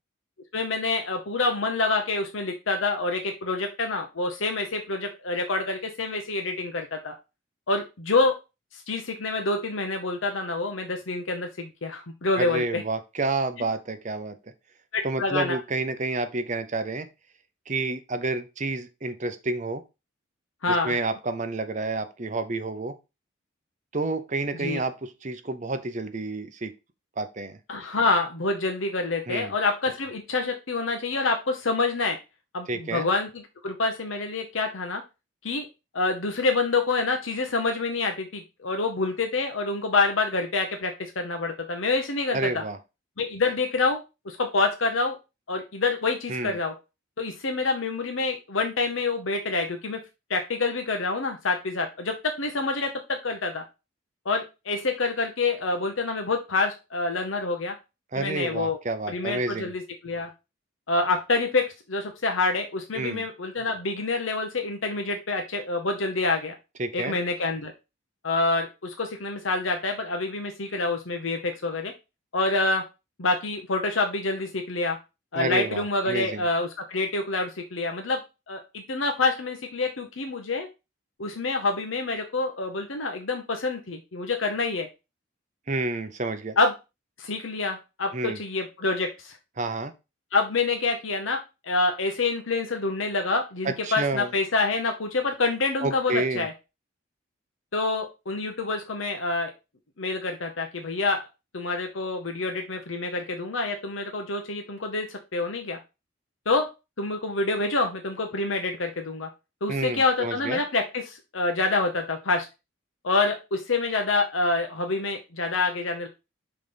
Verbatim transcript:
उसमें मैंने अ, पूरा मन लगा के उसमें लिखता था और एक-एक प्रोजेक्ट है ना, वो सेम ऐसे प्रोजेक्ट रिकॉर्ड करके सेम वैसी एडिटिंग करता था। और जो चीज़ सीखने में दो तीन महीने बोलता था ना वो, मैं दस दिन के अंदर सीख गया प्रो लेवल अरे पे। वाह! क्या बात है, क्या बात है! तो कट मतलब लगाना। कहीं न कहीं आप ये कहना चाह रहे हैं कि अगर चीज़ इंटरेस्टिंग हो, जिसमें हाँ, आपका मन लग रहा है, आपकी हॉबी हो वो, तो कहीं न कहीं जी। आप उस चीज़ को बहुत ही जल्दी सीख पाते हैं। हाँ, बहुत जल्दी कर लेते हैं हुँ, और आपका सिर्फ़ इच्छा शक्ति होना चाहिए और आपको समझना है। अब ठीक है। भगवान की कृपा से मेरे लिए क्या था ना कि अ, दूसरे बंदों को है ना चीज़ें समझ में नहीं आती थी और वो भूलते थे और उनको बार-बार घर पे आके प्रैक्टिस करना पड़ता था। मैं वैसे नहीं करता अरे था। वाह! मैं इधर देख रहा हूँ, उसको पॉज़ कर रहा हूँ और इधर वही चीज़ कर हुँ, रहा हूँ। तो इससे मेरा मेमोरी में वन टाइम में वो बैठ रहा है क्योंकि मैं प्रैक्टिकल भी कर रहा हूँ ना साथ के साथ और जब तक नहीं समझ रहा तब तक करता था। और ऐसे कर कर के अ, बोलते हैं ना मैं बहुत फ़ास्ट अ, लर्नर हो गया। कि अरे मैंने वो वाह! क्या बात है, प्रीमियर प्रो अमेज़िंग। जल्दी सीख लिया। अ, आफ्टर इफेक्ट्स जो सबसे हार्ड है, उसमें भी मैं हुँ, बोलते हैं ना बिगिनर लेवल से इंटरमीडिएट पे अच्छे अ, बहुत जल्दी आ गया, ठीक एक है। महीने के अंदर। और उसको सीखने में साल जाता है, पर अभी भी मैं सीख रहा हूँ उसमें वीएफएक्स वगैरह और अ, बाकी फ़ोटोशॉप भी जल्दी सीख लिया। अ, अरे वाह! लाइटरूम वगैरह अमेज़िंग। अ, उसका क्रिएटिव क्लाउड सीख लिया। मतलब अ, इतना फ़ास्ट मैंने सीख लिया क्योंकि मुझे उसमें हॉबी में मेरे को अ, बोलते हैं ना एकदम पसंद थी कि मुझे करना ही है। हुँ, समझ गया। अब सीख लिया, अब तो हुँ, चाहिए प्रोजेक्ट्स। हाँ, हाँ। अब मैंने क्या किया ना अ, ऐसे इन्फ्लुएंसर ढूँढने लगा जिनके अच्छा, पास ना पैसा है ना कुछ है पर कंटेंट उनका बहुत ओके। अच्छा है। तो उन यूट्यूबर्स को मैं अ, मेल करता था कि भैया तुम्हारे को वीडियो एडिट मैं फ्री में करके दूँगा या तुम मेरे को जो चाहिए तुमको दे सकते हो नहीं क्या? तो तुम मेरे को वीडियो भेजो मैं तुमको फ्री में एडिट करके दूँगा। तो उससे हुँ, क्या होता था समझ ना गया। मेरा प्रैक्टिस अ, ज़्यादा होता था फास्ट और उससे मैं ज़्यादा अ, हॉबी में ज़्यादा आगे जाने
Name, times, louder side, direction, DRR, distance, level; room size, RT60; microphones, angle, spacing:
voice 1, 0.5-7.1 7.7-8.3 8.7-12.8 14.9-15.5 20.6-21.0 24.6-24.8 27.7-32.2 32.5-35.0 35.4-35.7 35.9-42.6 43.2-44.0 44.2-45.2 45.5-46.7 47.2-50.0 50.3-53.6 54.2-57.7 58.2-58.8 59.1-60.3 60.9-66.5 66.9-67.7 68.2-71.9 72.3-72.8 73.2-75.0 75.3-78.2 78.5-80.7 81.2-84.9 86.6-86.7 87.2-89.4 90.3-96.5 97.7-99.5 100.0-101.3 101.5-105.8 106.5-106.7 107.0-109.3 109.6-112.5 113.0-116.1, left 3 dB, 75° left, 4 dB, 1.0 m, -27 dB
voice 2, 12.4-14.3 15.0-17.1 17.7-19.8 20.7-23.0 23.9-26.7 27.2-27.6 29.3-29.5 32.7-33.1 42.3-42.8 46.3-46.6 58.1-59.7 62.9-63.3 66.8-67.2 75.3-76.5 85.7-86.6 88.1-88.4 89.6-89.9 93.6-94.3 95.8-96.5 109.7-110.6, right 2 dB, 35° right, 9 dB, 0.7 m, -29 dB
5.5 x 4.0 x 5.1 m, 0.27 s
head